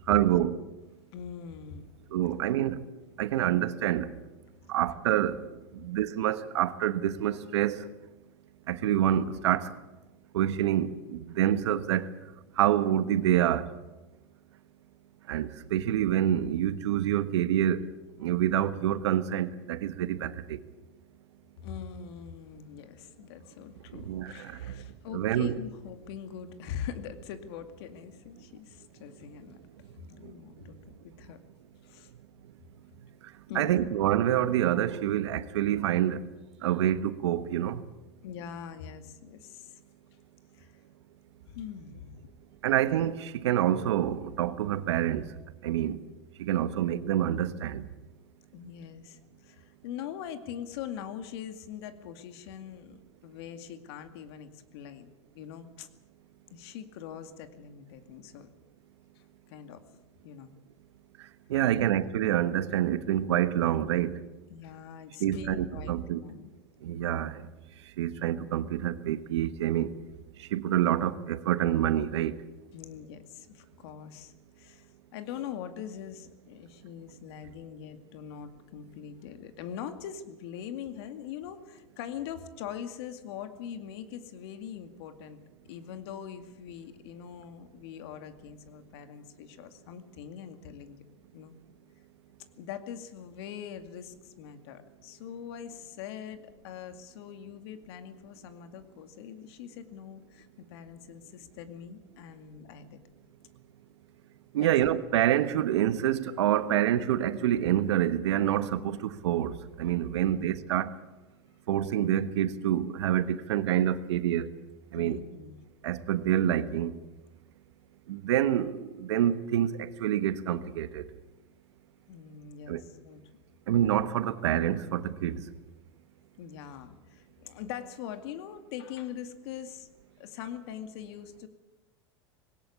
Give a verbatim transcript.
her go. So I mean, I can understand after this much, after this much stress, actually one starts questioning themselves that how worthy they are, and especially when you choose your career without your consent, that is very pathetic. Mm, yes, that's so true. Okay, I'm When hoping good. That's it. What can I say? She's stressing a lot. I don't know what to do with her. I think one way or the other, she will actually find a way to cope, you know. Yeah, yes, yes. And I think she can also talk to her parents. I mean, she can also make them understand. Yes. No, I think so. Now she's in that position where she can't even explain, you know. She crossed that limit, I think so. Kind of, you know. Yeah, I can actually understand. It's been quite long, right? Yeah, it's She's been trying to quite complete. long. Yeah, she's trying to complete her PhD. I mean, she put a lot of effort and money, right? Mm, yes, of course. I don't know what is this. She is lagging yet to not completed it. I'm not just blaming her. You know, kind of choices what we make is very important. Even though if we, you know, we are against our parents' wish or something, I'm telling you, you know, that is where risks matter. So I said, uh, so you were planning for some other course? I- She said no. My parents insisted me, and I did. Yeah, That's you it. know, parents should insist or parents should actually encourage. They are not supposed to force. I mean, when they start forcing their kids to have a different kind of career, I mean, as per their liking, then then things actually gets complicated. Mm, I mean, yes, so true. I mean, not for the parents, for the kids. Yeah, that's what you know. Taking risk is sometimes I used to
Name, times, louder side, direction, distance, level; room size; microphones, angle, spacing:
voice 1, 0.1-0.6 2.1-2.9 3.2-4.2 4.7-5.4 5.7-7.9 8.7-9.8 10.3-12.1 12.5-13.7 15.3-17.9 18.2-20.6 23.9-24.9 25.1-25.6 30.1-30.3 33.2-36.3 36.6-37.8 42.6-45.3 45.6-46.0 46.4-47.9 61.2-64.2 65.2-66.2 66.8-67.5 67.8-70.0 70.4-72.4 104.5-110.9 111.7-114.5 114.9-115.2 115.8-117.0 118.1-121.1 122.7-122.8 123.7-125.5, right 11 dB, 80° right, 1.4 m, -27 dB
voice 2, 1.1-1.9 4.6-4.7 21.6-29.6 30.1-31.4 31.8-32.1 33.5-33.9 38.2-39.8 40.5-40.7 41.5-42.3 48.5-55.1 55.3-55.9 56.5-58.5 59.1-60.5 61.6-61.9 64.5-66.5 72.7-85.4 85.7-91.0 91.3-91.5 92.6-103.0 104.5-104.7 110.1-110.6 114.9-115.6 122.1-123.2 126.4-129.9 130.2-131.5, left 9 dB, 65° left, 2.3 m, -42 dB
20.0 x 18.0 x 8.4 m
hypercardioid pair, 110°, 14 cm